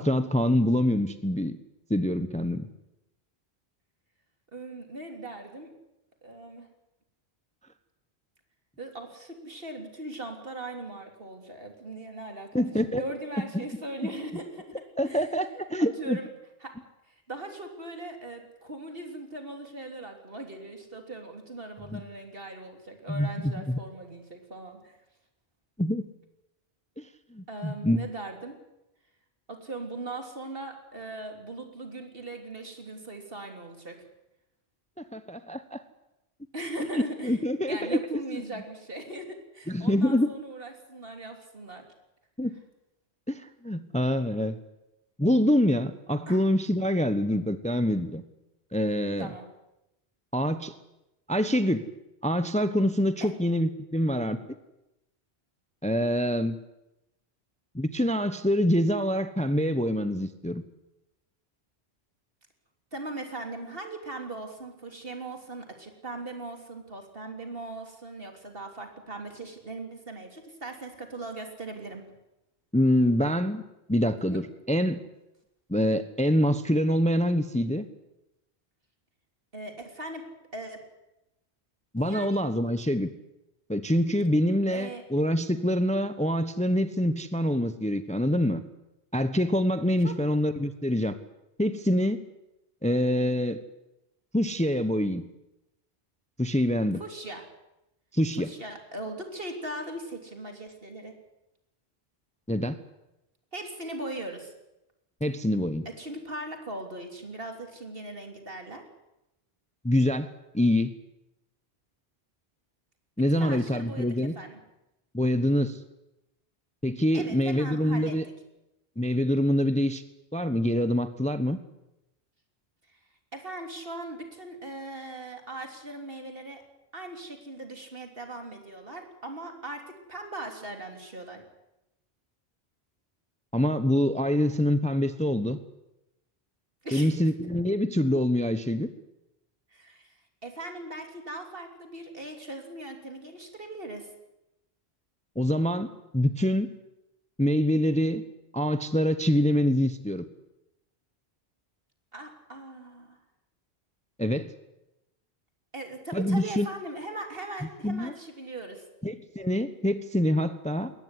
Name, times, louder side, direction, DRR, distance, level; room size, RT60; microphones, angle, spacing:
voice 1, 0.0-1.6 1.9-2.7 12.5-13.0 13.5-13.6 15.0-16.2 21.9-22.0 23.1-23.8 25.8-26.0 27.0-27.1 27.3-28.0 35.0-35.8 36.9-38.0 38.3-38.4 39.7-40.3 42.4-42.6 43.3-44.6 45.2-48.2 48.7-49.3 50.3-50.7 51.3-51.8 52.2-54.4 55.8-56.6 57.7-60.6 72.7-73.6 73.9-75.0 75.7-77.9 81.9-83.1 83.7-88.6 89.1-91.2 91.6-92.2 92.8-93.6 94.3-95.3 96.4-97.0 98.1-98.5 102.5-102.8 105.2-105.8 109.8-111.0 113.2-114.3 115.1-115.8 116.8-118.2 119.0-120.0 120.3-121.6 133.5-135.6 136.9-138.9 145.4-145.9 146.1-146.7 147.4-148.2 148.5-150.2 154.2-154.5 156.1-156.7 157.8-158.1 159.0-160.9, equal, 5° left, 11 dB, 1.0 m, -25 dB
voice 2, 4.5-5.7 6.2-6.7 8.8-14.7 15.0-15.3 15.8-16.3 16.6-16.7 17.1-25.0 27.5-28.6 29.5-34.0 36.5-37.4 37.7-41.8 46.3-46.4 49.2-49.4 62.9-72.0 74.3-74.4 79.5-80.2 80.5-80.8 82.0-82.4 84.7-85.0 90.0-90.1 97.0-97.4 98.4-101.1 103.5-104.5 105.9-108.8 113.3-114.6 117.1-118.2 122.9-123.0 123.3-126.6 126.9-129.8 130.1-131.4 136.8-137.1 139.7-140.1 140.4-144.1 152.1-153.2 155.7-158.8, right 2 dB, 60° right, 4 dB, 3.7 m, -39 dB
21.5 x 18.0 x 9.8 m, 0.91 s
omnidirectional pair, 1.1 m